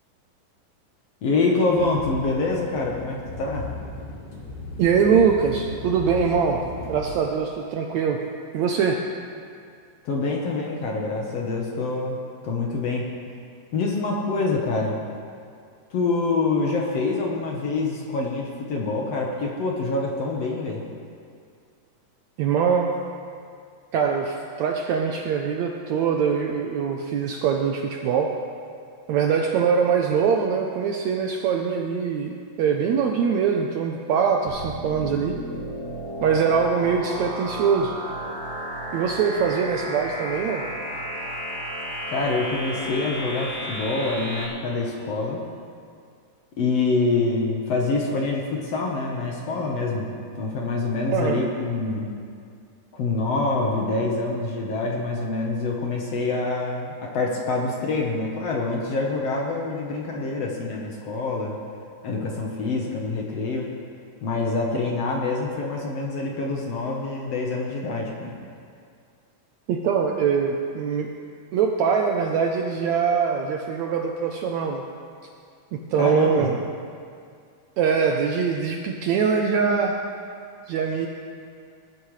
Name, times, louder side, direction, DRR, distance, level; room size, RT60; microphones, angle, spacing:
voice 1, 1.2-3.7 10.1-12.2 12.4-13.2 13.7-15.0 15.9-20.8 42.1-45.5 46.6-52.1 52.9-61.6 62.0-63.7 64.2-68.4 76.0-76.5, left 3 dB, 60° left, -1 dB, 1.8 m, -26 dB
sound 1, 1.7-7.1, left 2 dB, 40° left, 2.3 m, -37 dB
voice 2, 4.8-6.6 6.9-8.2 8.5-9.0 22.4-22.9 23.9-28.3 29.1-32.3 32.6-35.4 36.2-37.9 38.9-40.6 51.1-51.4 69.7-71.1 71.5-74.8 75.9-76.6 77.8-79.9 80.7-81.1, right 6 dB, 80° right, 2 dB, 1.6 m, -23 dB
sound 2, 34.5-44.5, equal, 5° left, 2.6 m, -33 dB
20.0 x 12.0 x 3.2 m, 2.3 s
omnidirectional pair, 4.1 m